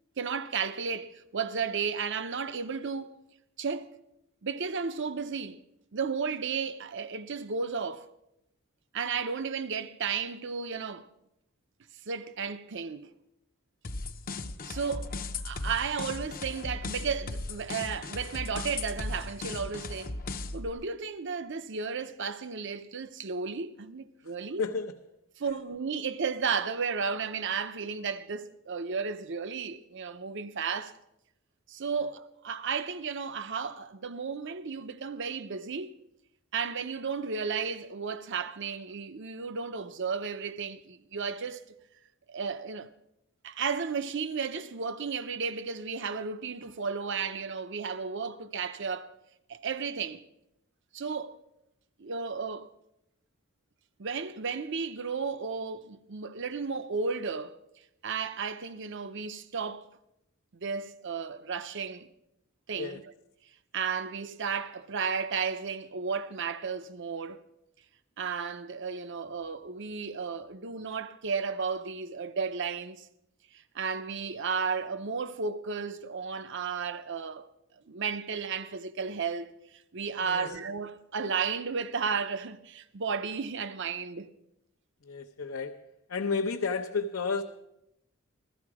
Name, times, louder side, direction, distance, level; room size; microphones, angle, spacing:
voice 1, 0.2-3.1 3.6-3.9 4.4-5.6 5.9-8.1 8.9-11.1 12.1-13.1 14.7-15.2 15.4-20.2 20.5-24.6 25.4-31.0 31.7-35.9 36.5-41.6 42.3-42.9 43.4-49.1 49.5-50.2 50.9-51.4 52.0-52.7 54.0-57.6 58.0-59.8 60.6-62.1 62.7-63.0 63.7-67.4 68.2-73.1 73.7-77.5 77.9-84.3, right 5 dB, 60° right, 0.7 m, -33 dB
sound 1, 13.8-20.7, left 2 dB, 45° left, 0.8 m, -37 dB
voice 2, 24.6-25.0 62.8-63.0 80.2-80.6 85.0-85.8 86.1-87.4, left 4 dB, 75° left, 0.8 m, -32 dB
16.0 x 13.5 x 4.9 m
head